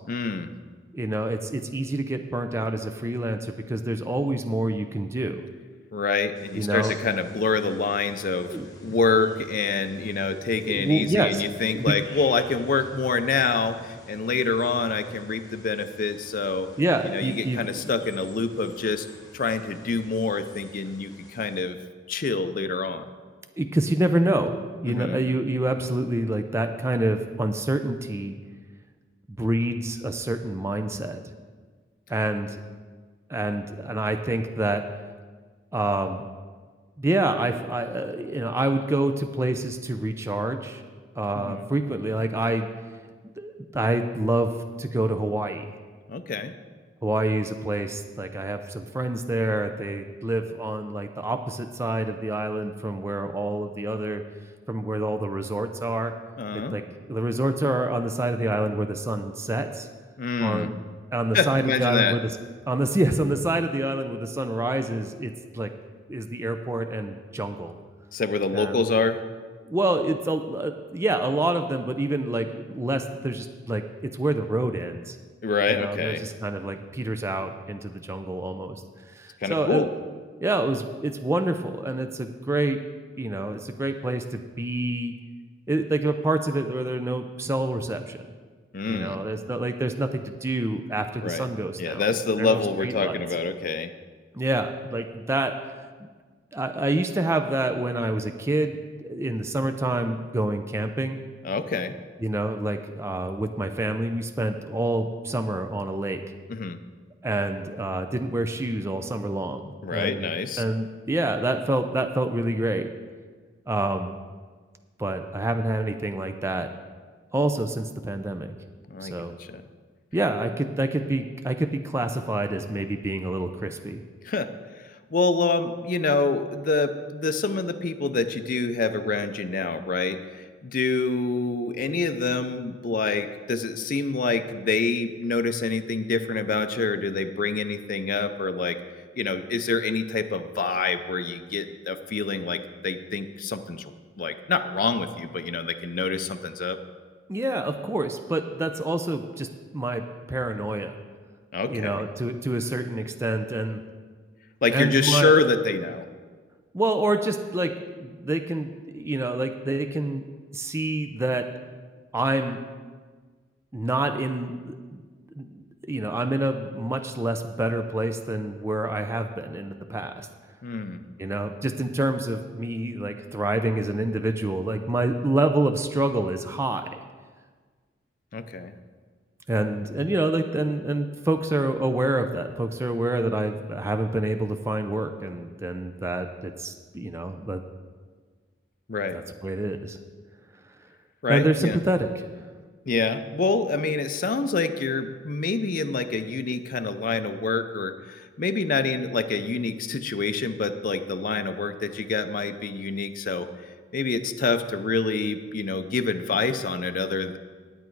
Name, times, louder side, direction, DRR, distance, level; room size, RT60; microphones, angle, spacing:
voice 1, 0.1-0.5 5.9-16.7 17.1-19.1 19.3-21.8 22.1-23.1 24.9-25.2 41.3-41.7 46.1-46.5 56.4-56.8 60.2-60.7 61.3-62.2 68.1-69.2 75.4-76.2 79.4-79.9 88.7-89.2 91.2-91.5 91.8-93.9 101.4-102.0 106.5-106.8 109.8-110.6 118.9-119.6 124.2-124.5 124.8-138.8 139.2-143.9 144.2-146.8 151.5-152.0 154.6-156.1 170.6-171.0 178.3-178.7 188.9-189.2 191.2-191.8 192.9-207.4, left 4 dB, 50° left, 11 dB, 0.5 m, -26 dB
voice 2, 0.9-5.4 6.6-6.9 8.4-9.0 10.3-11.4 11.7-11.9 16.8-17.9 23.6-28.4 29.3-31.2 32.1-32.6 33.3-34.9 35.7-36.3 37.0-40.8 41.2-42.7 43.4-45.6 47.0-54.2 54.7-56.1 56.5-59.9 60.4-60.8 61.1-62.3 62.7-65.7 66.1-67.7 68.5-68.8 69.7-75.2 75.7-78.8 79.1-79.9 80.4-82.8 83.2-85.1 85.7-88.2 88.9-92.0 92.4-93.2 94.3-96.1 96.5-101.2 102.2-106.2 107.2-110.3 110.6-112.9 113.7-114.1 115.0-116.7 117.3-118.5 119.0-119.3 120.1-124.0 147.3-149.5 149.7-151.0 151.7-153.8 154.7-155.3 156.7-160.2 160.5-161.5 162.1-162.6 163.7-165.0 165.4-170.3 171.2-177.0 179.5-187.6 189.1-190.0 191.3-192.3, right 1 dB, 15° right, 7 dB, 0.5 m, -27 dB
sound 1, 6.3-21.6, left 1 dB, 20° left, 1.4 m, -47 dB
9.6 x 9.1 x 4.6 m, 1.5 s
head